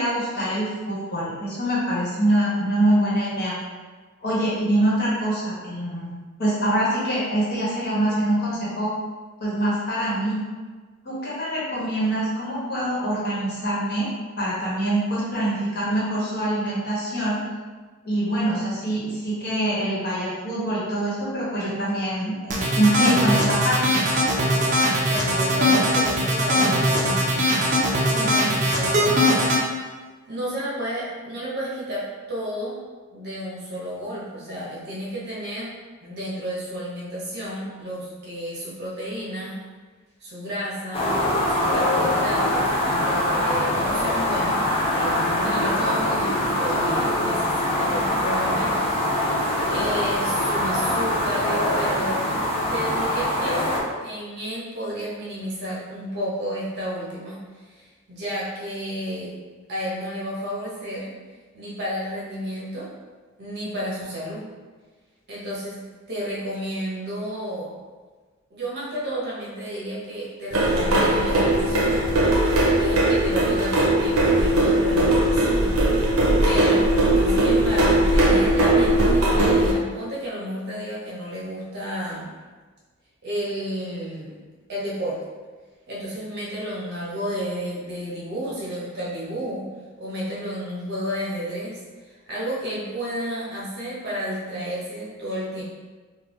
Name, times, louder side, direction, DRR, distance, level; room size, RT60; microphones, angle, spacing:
voice 1, 0.0-3.5 4.2-6.1 6.4-8.9 9.4-10.4 11.0-14.1 14.4-17.4 18.0-24.0 28.2-28.5, right 1 dB, 50° left, -8 dB, 1.2 m, -24 dB
sound 1, 22.5-29.6, equal, 35° right, 0.6 m, -20 dB
voice 2, 25.0-27.4 28.0-29.3 30.3-32.8 33.1-35.7 36.0-39.6 40.2-41.1 41.5-44.6 44.9-48.9 49.7-52.2 52.7-53.6 54.0-59.3 59.7-61.1 61.5-62.9 63.4-64.4 65.3-65.8 66.1-67.7 68.5-72.5 72.8-75.7 76.4-82.3 83.2-84.4 84.7-85.2 85.9-89.7 90.0-95.6, equal, 50° right, -6 dB, 0.9 m, -31 dB
sound 2, 40.9-53.8, left 1 dB, 25° left, 0.5 m, -23 dB
sound 3, 70.5-79.7, right 1 dB, 80° right, 0.6 m, -19 dB
3.4 x 2.3 x 3.1 m, 1.4 s
head